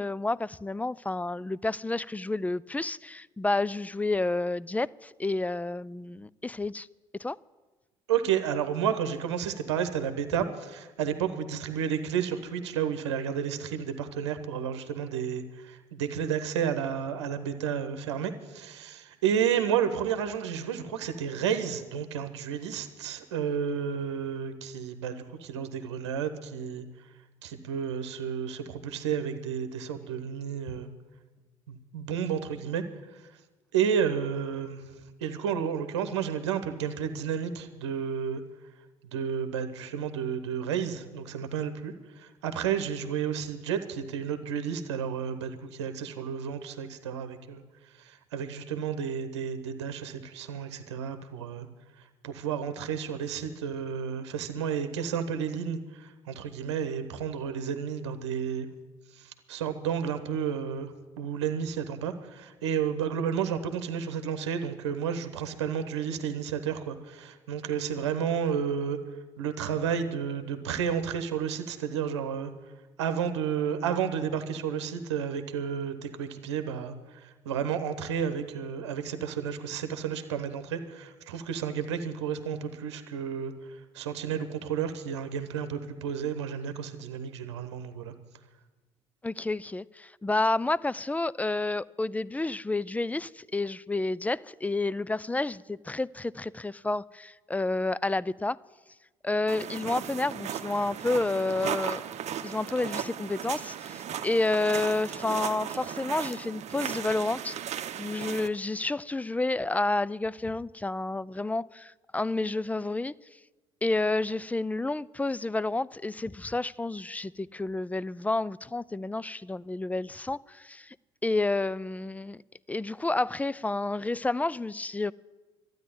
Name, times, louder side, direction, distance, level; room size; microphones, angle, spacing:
voice 1, 0.0-6.9 7.2-7.4 89.2-98.6 99.2-102.0 102.4-107.6 108.0-113.1 113.8-121.0 121.2-122.4 122.7-125.1, left 2 dB, 10° left, 0.4 m, -30 dB
voice 2, 8.1-26.8 27.4-30.9 31.7-32.8 33.7-34.8 35.2-38.4 39.1-47.6 48.3-51.7 52.2-58.7 59.5-60.9 61.2-69.0 69.4-72.5 73.0-76.9 77.5-83.5 83.9-88.1, right 8 dB, 85° right, 0.9 m, -31 dB
sound 1, 99.5-108.5, right 9 dB, 50° right, 0.9 m, -36 dB
13.0 x 9.4 x 9.5 m
hypercardioid pair, 55°, 14 cm